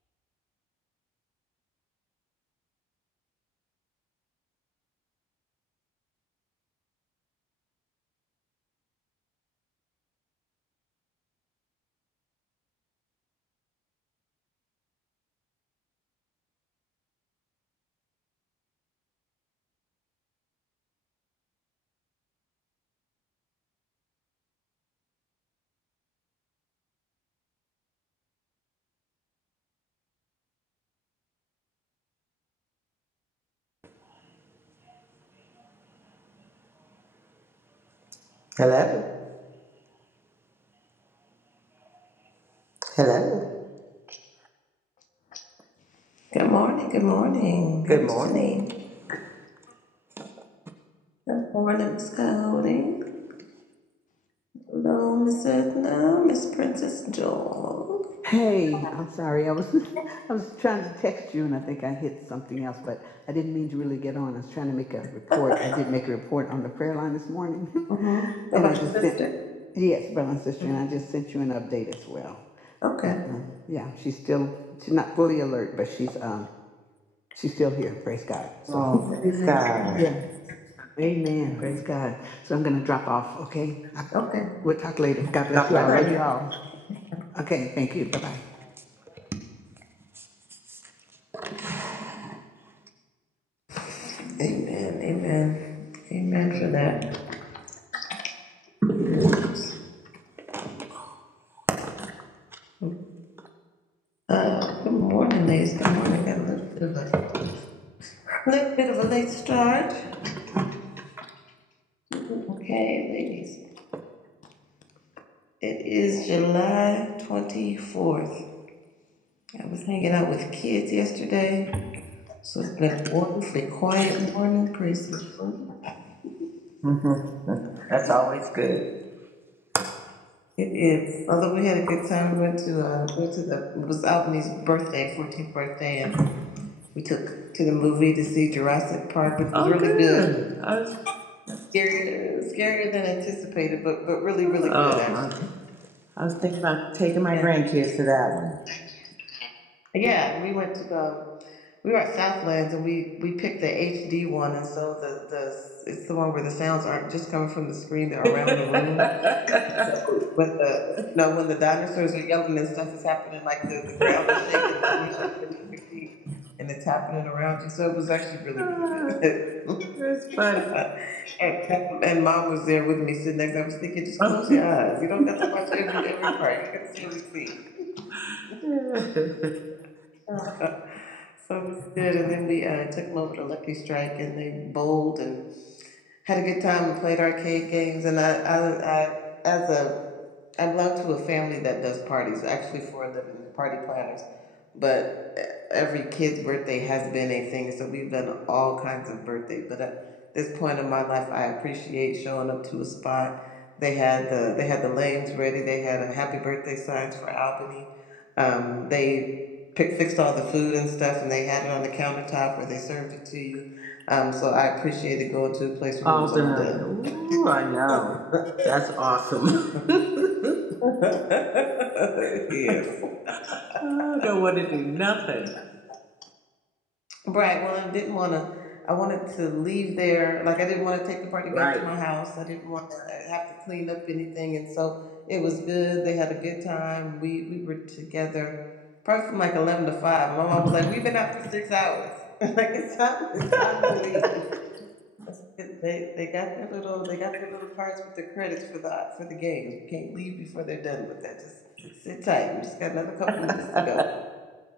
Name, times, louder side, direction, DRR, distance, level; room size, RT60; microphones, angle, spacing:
voice 1, 38.5-39.1 41.9-42.0 42.8-43.5 44.1-44.2 47.9-48.6 50.2-50.3 76.0-76.1 78.7-80.0 81.5-81.8 85.2-86.1 88.1-88.2 89.3-89.4 90.1-90.8 91.3-92.4 96.5-97.0 98.8-99.8 100.5-101.2 101.7-102.1 102.5-102.6 105.8-106.2 107.1-107.6 109.0-109.1 109.5-109.7 110.2-111.1 113.9-114.0 121.7-121.8 123.9-124.2 126.8-128.9 129.7-129.9 136.0-136.7 139.5-141.0 141.5-141.7 144.4-145.4 146.2-148.6 158.2-159.9 160.9-161.0 163.6-163.7 164.0-165.3 165.6-165.7 166.3-166.4 168.1-168.2 168.6-169.2 170.0-170.7 174.2-174.6 175.2-176.4 177.0-177.1 178.1-179.5 180.3-180.6 182.0-182.3 216.0-218.1 218.6-220.6 221.6-221.7 222.2-222.3 222.7-222.8 223.3-225.5 231.5-231.8 240.5-240.9 243.4-244.6 245.2-245.3 251.8-251.9 253.3-253.4 253.7-254.0, right 2 dB, 15° right, 5 dB, 1.5 m, -25 dB
voice 2, 46.3-48.7 49.1-49.2 51.3-53.0 54.7-58.1 65.3-65.7 68.0-69.3 70.6-70.7 72.8-73.2 79.1-80.0 84.1-84.6 85.9-86.1 86.9-87.0 93.7-95.7 96.1-97.0 97.5-97.6 97.9-98.3 99.0-99.7 102.8-102.9 104.3-107.1 108.0-110.1 112.1-113.6 115.6-118.4 119.5-121.7 122.4-125.5 125.8-125.9 126.4-126.5 130.6-136.2 137.0-140.3 141.7-145.1 147.3-147.5 148.7-149.5 149.9-155.5 155.9-159.0 159.9-160.8 161.1-164.2 164.5-164.6 164.9-165.1 165.9-166.1 166.6-168.8 169.2-170.0 170.3-170.4 170.7-175.2 175.5-176.6 176.9-177.9 180.3-185.4 185.8-186.0 186.3-189.2 189.4-190.0 190.6-194.2 194.7-195.1 195.4-199.9 200.3-207.8 208.1-209.3 209.8-216.8 217.9-218.0 218.3-218.7 219.5-219.6 220.8-222.9 223.3-223.6 227.2-233.4 233.7-234.9 235.3-238.5 239.1-242.1 242.4-244.2 245.3-247.9 248.4-251.5 252.1-254.0, left 4 dB, 50° left, 7 dB, 1.7 m, -26 dB
voice 3, 58.2-69.1 69.7-72.7 73.0-74.5 74.8-76.5 77.3-79.1 79.9-80.2 80.8-84.1 84.6-86.5 87.3-88.4, left 2 dB, 15° left, 7 dB, 0.7 m, -27 dB
21.0 x 7.2 x 5.8 m, 1.4 s
cardioid pair, 110°, 17 cm